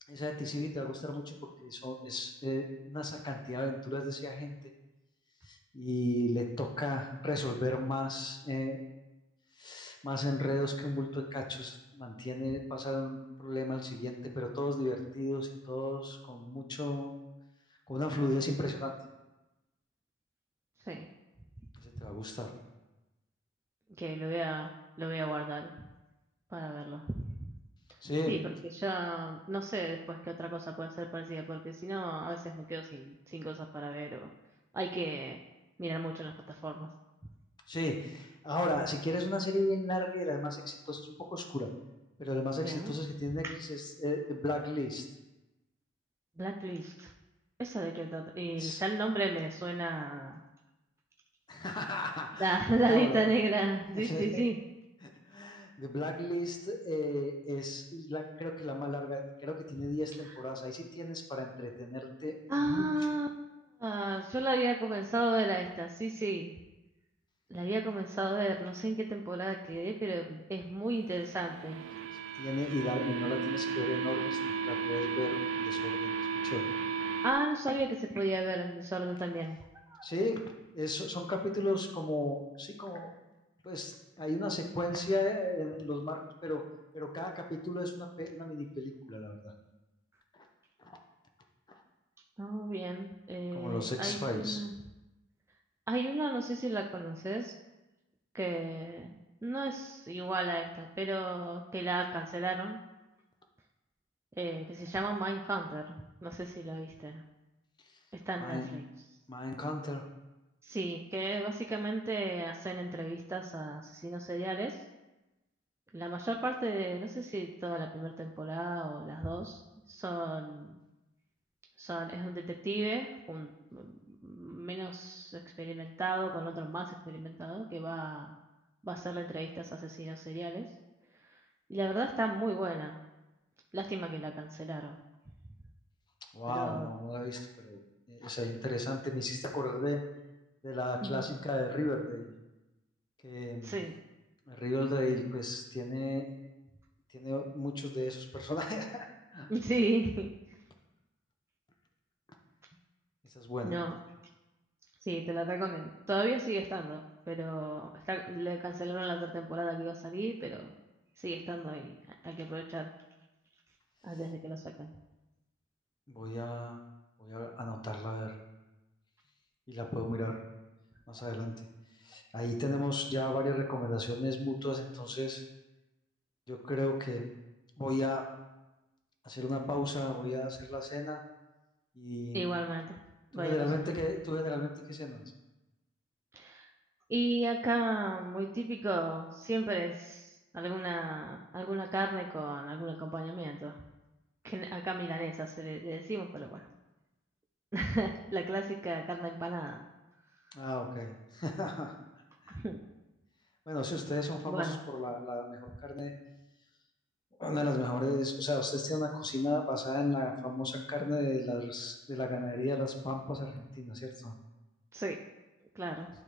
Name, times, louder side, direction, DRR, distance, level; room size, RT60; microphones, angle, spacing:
voice 1, 0.1-1.4 1.6-4.5 5.5-8.8 9.6-17.1 17.9-18.9 21.8-22.5 28.0-28.4 37.7-41.7 42.2-45.0 48.6-48.8 51.5-52.6 52.9-53.2 53.9-54.2 55.0-62.9 72.3-74.4 74.6-76.1 76.4-76.7 80.0-80.4 80.7-83.1 83.6-86.6 86.9-89.4 90.8-91.0 93.5-94.6 108.4-108.7 109.3-110.0 136.3-137.8 138.1-140.0 140.6-142.3 143.2-143.7 144.5-146.3 147.1-149.5 153.3-153.8 166.1-166.8 167.2-168.4 169.7-170.4 171.1-171.5 172.0-175.4 176.5-177.3 177.8-178.2 179.2-181.2 182.0-182.4 183.3-185.2 200.5-202.0 202.5-202.6 203.7-206.1 207.4-214.3, left 1 dB, 20° left, 4 dB, 0.7 m, -35 dB
voice 2, 24.0-24.7 25.0-25.7 26.5-27.4 28.3-34.3 34.7-35.4 35.8-36.9 42.6-42.9 43.4-43.5 46.4-47.1 47.6-50.4 52.4-54.6 62.5-63.3 63.8-66.5 67.5-71.8 77.2-79.6 79.9-80.0 92.4-94.7 95.9-97.5 98.3-102.8 104.4-107.2 108.3-108.8 110.6-114.8 115.9-119.6 119.9-120.7 121.8-123.9 124.2-128.3 128.8-130.7 131.7-133.0 133.7-135.0 136.5-136.9 141.0-141.3 143.6-143.9 149.5-150.3 153.6-153.9 155.0-160.7 161.2-161.9 162.2-162.9 164.0-164.9 182.3-183.0 183.3-183.9 186.3-186.7 187.1-193.8 194.4-196.7 197.7-199.8 202.5-202.8 204.5-204.8 214.9-215.2 215.8-216.1, right 2 dB, 15° right, 2 dB, 0.3 m, -35 dB
sound 1, 71.3-77.3, right 5 dB, 85° right, 0.4 m, -34 dB
10.5 x 4.4 x 3.2 m, 1.0 s
head